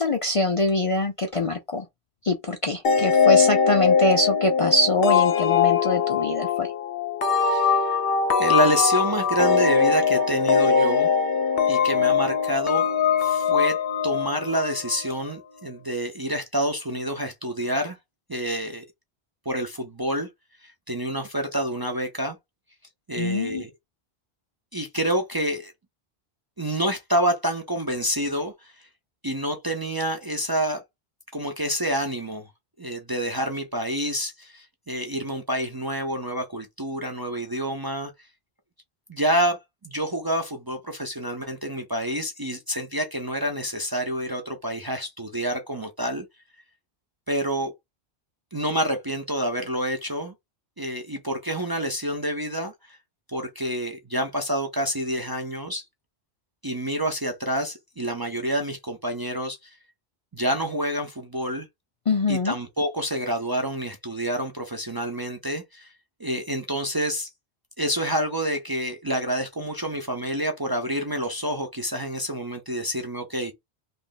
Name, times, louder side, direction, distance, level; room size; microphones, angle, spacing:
voice 1, 0.0-1.8 2.2-6.7 23.2-23.6 62.1-62.5, left 2 dB, 45° left, 0.5 m, -24 dB
sound 1, 2.8-15.3, left 6 dB, 65° left, 0.9 m, -21 dB
voice 2, 7.4-8.0 8.4-11.1 11.7-12.9 13.2-13.8 14.0-18.0 18.3-18.8 19.5-20.3 20.6-22.4 23.1-23.7 24.7-25.7 26.6-28.7 29.2-30.8 31.3-32.5 32.8-38.1 39.1-46.3 47.3-47.7 48.5-50.3 50.8-53.0 53.3-55.8 56.6-59.6 60.3-61.7 62.3-65.9 66.2-67.3 67.8-73.5, equal, 30° right, 0.5 m, -28 dB
3.0 x 2.6 x 3.8 m
omnidirectional pair, 1.1 m